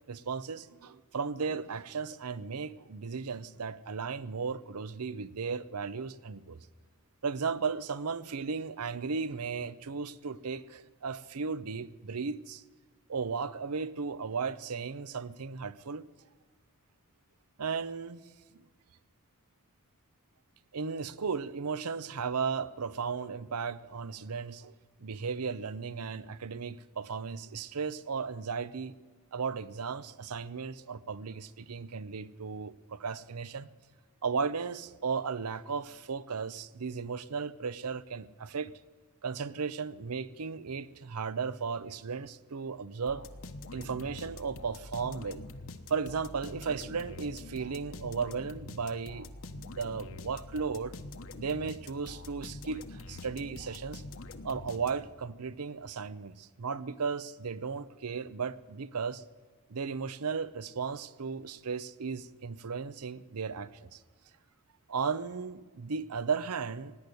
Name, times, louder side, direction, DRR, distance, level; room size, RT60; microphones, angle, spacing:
voice 1, 0.1-6.6 7.2-12.6 13.1-16.0 17.6-18.2 18.5-18.6 20.7-29.0 29.3-33.7 34.2-38.7 39.2-43.2 43.7-45.5 45.9-49.3 49.5-50.9 51.4-54.0 54.4-59.2 59.7-64.0 64.9-66.9, right 5 dB, 90° right, 16 dB, 0.7 m, -35 dB
sound 1, 43.1-55.3, left 2 dB, 65° left, 1.1 m, -45 dB
17.5 x 10.0 x 7.8 m, 1.5 s
head